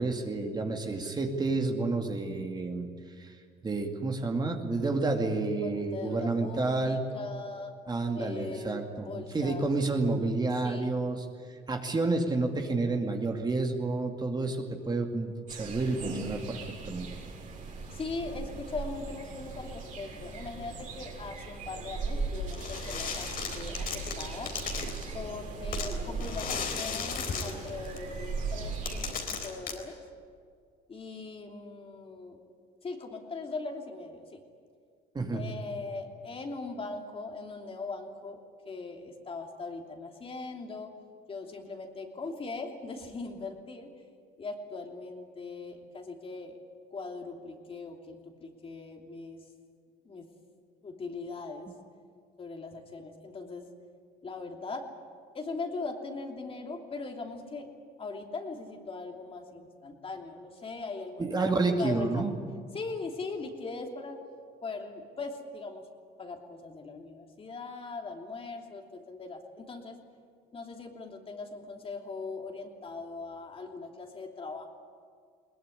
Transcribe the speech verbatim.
eh, llámese CETES, bonos de, de, ¿cómo se llama? De deuda de gubernamental. Ándale, exacto. Fideicomisos inmobiliarios, acciones que no te generen mayor riesgo, todo eso te puede servir y funcionar perfectamente. Sí, he escuchado muchos puntos al respecto. Imagínate que hace un par de años yo no sé qué me afectaba porque compré una acción alrededor de tres dólares y sí, como tres dólares y medio, sí. Uh-huh. Eh, en un banco, en un neobanco que estaba hasta ahorita naciendo. Yo simplemente confié, decidí invertir y actualmente casi que cuadrupliqué o quintupliqué mis, mis utilidades sobre las acciones. Entonces, la verdad, eso me ayuda a tener dinero, pero digamos que ahorita necesito algo más instantáneo. No sé, hay algo... Algo líquido, ¿no? Sí, sí, liquidez para poder, pues, digamos, pagar cosas de la universidad, almuerzos, tú entenderás. Entonces, no sé si de pronto tengas un consejo orientado a alguna clase de trabajo.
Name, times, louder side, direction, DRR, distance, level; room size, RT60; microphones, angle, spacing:
voice 1, 0.0-2.9 3.2-3.3 3.6-7.0 7.9-11.2 11.7-16.6 16.9-17.1 35.1-35.4 61.2-62.3, right 3 dB, 25° right, 3 dB, 2.4 m, -30 dB
voice 2, 5.6-7.7 8.1-9.7 10.0-10.1 10.6-10.9 17.9-24.5 25.1-30.0 30.9-32.4 32.8-34.4 35.3-38.4 38.6-40.9 41.3-43.9 44.4-46.6 46.9-49.4 50.0-50.3 50.8-51.7 52.4-53.6 54.2-54.9 55.3-57.7 58.0-61.5 61.8-62.3 62.7-64.2 64.6-65.9 66.2-70.0 70.5-74.7, left 3 dB, 35° left, 3 dB, 3.0 m, -40 dB
sound 1, 15.5-29.1, right 3 dB, 50° right, 6.6 m, -38 dB
sound 2, 22.5-25.1 25.7-28.0 28.6-28.7 28.9-29.7, left 6 dB, 60° left, 3.8 m, -35 dB
21.5 x 19.5 x 9.9 m, 2.1 s
cardioid pair, 110°, 17 cm